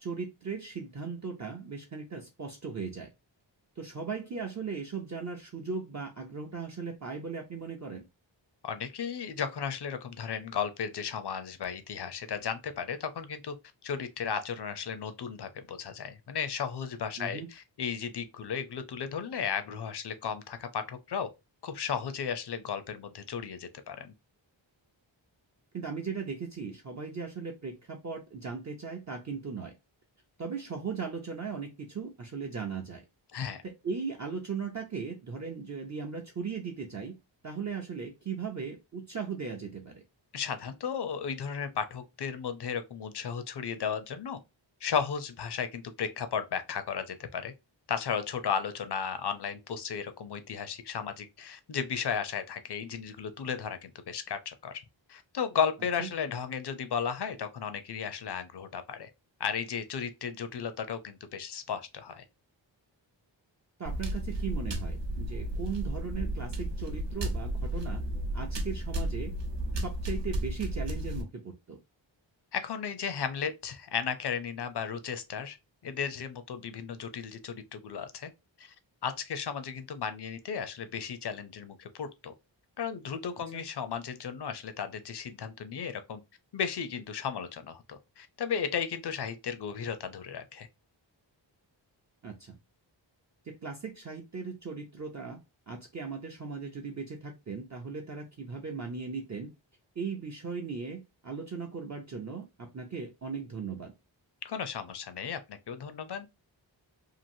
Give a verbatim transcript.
চরিত্রের সিদ্ধান্তটা বেশ খানিকটা স্পষ্ট হয়ে যায়। তো সবাই কি আসলে এসব জানার সুযোগ বা আগ্রহটা আসলে পায় বলে আপনি মনে করেন? অনেকেই যখন আসলে এরকম ধরেন গল্পের যে সমাজ বা ইতিহাস সেটা জানতে পারে তখন কিন্তু চরিত্রের আচরণ আসলে নতুন ভাবে বোঝা যায়। মানে সহজ হুম, ভাষায় হুম। এই যে দিকগুলো এগুলো তুলে ধরলে আগ্রহ আসলে কম থাকা পাঠকরাও খুব সহজেই আসলে গল্পের মধ্যে জড়িয়ে যেতে পারেন। কিন্তু আমি যেটা দেখেছি সবাই যে আসলে প্রেক্ষাপট জানতে চায় তা কিন্তু নয়। তবে সহজ আলোচনায় অনেক কিছু আসলে জানা যায়। হ্যাঁ। তা এই আলোচনাটাকে ধরেন যদি আমরা ছড়িয়ে দিতে চাই, তাহলে আসলে কিভাবে উৎসাহ দেয়া যেতে পারে? সাধারণত ওই ধরনের পাঠকদের মধ্যে এরকম উৎসাহ ছড়িয়ে দেওয়ার জন্য সহজ ভাষায় কিন্তু প্রেক্ষাপট ব্যাখ্যা করা যেতে পারে। তাছাড়াও ছোট আলোচনা, অনলাইন পোস্টে এরকম ঐতিহাসিক সামাজিক যে বিষয় আশায় থাকে এই জিনিসগুলো তুলে ধরা কিন্তু বেশ কার্যকর। তো গল্পের আচ্ছা। আসলে ঢঙে যদি বলা হয় তখন অনেকেরই আসলে আগ্রহটা বাড়ে। আর এই যে চরিত্রের জটিলতাটাও কিন্তু বেশ স্পষ্ট হয়। তো আপনার কাছে কি মনে হয় যে কোন ধরনের ক্লাসিক চরিত্র বা ঘটনা আজকের সমাজে সবচাইতে বেশি চ্যালেঞ্জের মুখে পড়তো? এখন এই যে হ্যামলেট, অ্যানা ক্যারেনিনা বা রোচেস্টার এদের যে মতো বিভিন্ন জটিল যে চরিত্রগুলো আছে আজকের সমাজে কিন্তু মানিয়ে নিতে আসলে বেশি চ্যালেঞ্জের মুখে পড়তো। কারণ আচ্ছা। দ্রুতগামী সমাজের জন্য আসলে তাদের যে সিদ্ধান্ত নিয়ে এরকম বেশি কিন্তু সমালোচনা হতো। তবে এটাই কিন্তু সাহিত্যের গভীরতা ধরে রাখে। আচ্ছা। যে ক্লাসিক সাহিত্যের চরিত্রটা আজকে আমাদের সমাজে যদি বেঁচে থাকতেন, তাহলে তারা কিভাবে মানিয়ে নিতেন? এই বিষয় নিয়ে আলোচনা করবার জন্য আপনাকে অনেক ধন্যবাদ। কোনো সমস্যা নেই। আপনাকেও ধন্যবাদ।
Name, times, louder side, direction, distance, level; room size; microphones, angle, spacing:
voice 1, 0.0-3.1 3.8-8.0 17.2-17.5 25.7-29.7 30.4-33.0 33.6-37.2 37.4-40.0 56.0-56.1 63.8-68.0 68.3-69.3 69.7-71.8 83.5-83.6 92.2-92.6 93.4-95.4 95.7-99.5 100.0-103.9, right 5 dB, 40° right, 0.5 m, -38 dB
voice 2, 8.6-13.6 13.8-21.3 21.6-24.1 33.3-33.6 40.3-44.4 44.8-47.5 47.9-54.8 55.1-59.1 59.4-62.2 72.5-75.6 75.8-78.3 78.6-78.7 79.0-82.3 82.8-86.2 86.5-90.7 104.4-106.4, left 7 dB, 60° left, 0.6 m, -35 dB
sound 1, 63.9-71.2, right 1 dB, 65° right, 0.8 m, -33 dB
2.9 x 2.5 x 2.6 m
wide cardioid pair, 95°, 46 cm